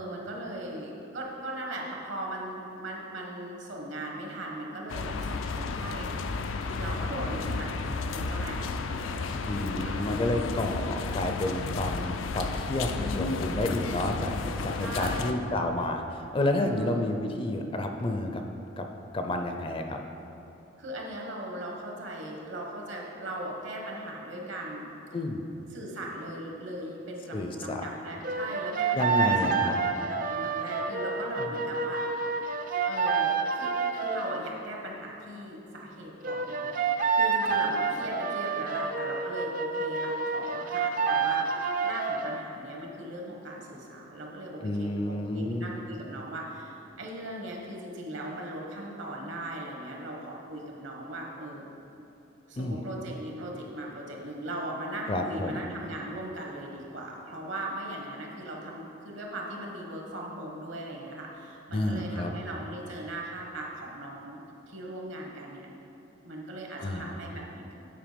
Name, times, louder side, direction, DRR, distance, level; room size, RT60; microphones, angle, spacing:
voice 1, 0.0-6.1 6.7-9.4 9.7-9.9 10.2-10.7 12.9-13.5 14.8-15.5 16.5-17.1 20.8-24.9 25.7-32.2 32.9-36.7 37.1-51.7 52.5-64.4 64.7-65.7 66.2-67.7, right 1 dB, 70° right, -1 dB, 1.3 m, -39 dB
sound 1, 4.9-15.3, left 4 dB, 90° left, 0.4 m, -32 dB
voice 2, 9.5-14.3 14.6-18.4 18.8-18.9 19.1-20.0 25.1-25.4 27.3-27.8 28.9-29.7 37.5-37.6 44.6-45.7 52.6-52.8 55.1-55.6 61.7-62.3 66.8-67.1, left 1 dB, 25° left, 5 dB, 0.4 m, -30 dB
sound 2, 28.2-34.4 36.2-42.4, right 4 dB, 45° right, 0.4 m, -28 dB
9.1 x 4.4 x 5.2 m, 3.0 s
head